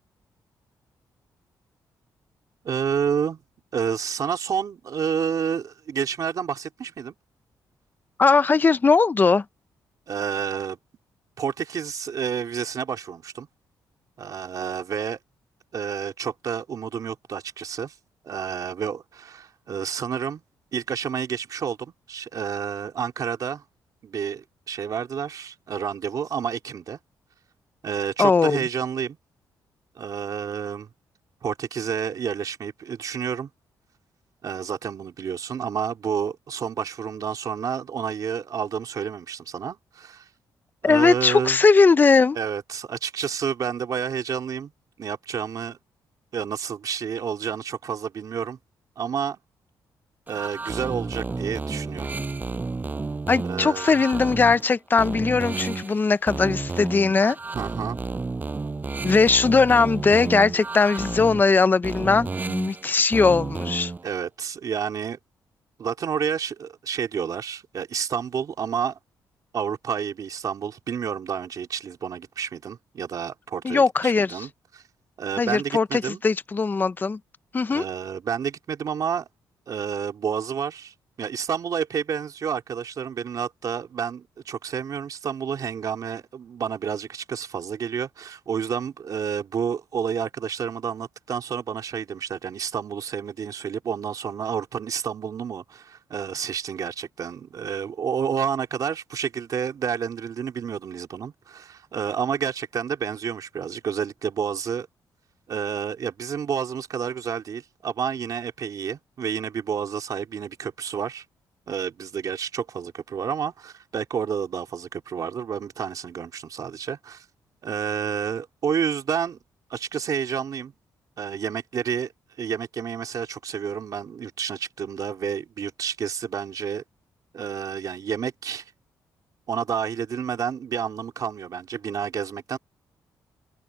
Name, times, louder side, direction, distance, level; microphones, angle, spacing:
voice 1, 2.6-3.4 3.7-7.1 10.1-10.8 11.4-13.5 14.2-15.2 15.7-18.0 18.2-20.4 20.7-23.6 24.0-27.0 27.8-29.2 30.0-30.9 31.4-33.5 34.4-40.3 40.8-41.6 42.4-44.7 45.0-45.8 46.3-48.6 49.0-49.4 50.3-52.1 53.4-54.0 57.5-58.0 64.0-65.2 65.8-69.0 69.5-74.8 75.2-76.2 77.7-79.3 79.7-104.9 105.5-111.2 111.7-117.3 117.6-119.4 119.7-120.7 121.2-122.1 122.4-126.8 127.3-128.7 129.5-132.6, right 7 dB, 50° right, 3.7 m, -30 dB
voice 2, 8.2-9.4 28.2-28.6 40.8-42.4 53.3-57.4 59.0-63.9 73.6-74.5 75.4-77.2 77.5-77.9, left 4 dB, 25° left, 0.8 m, -19 dB
sound 1, 50.3-64.1, right 3 dB, 25° right, 7.7 m, -31 dB
cardioid pair, 125°, 8 cm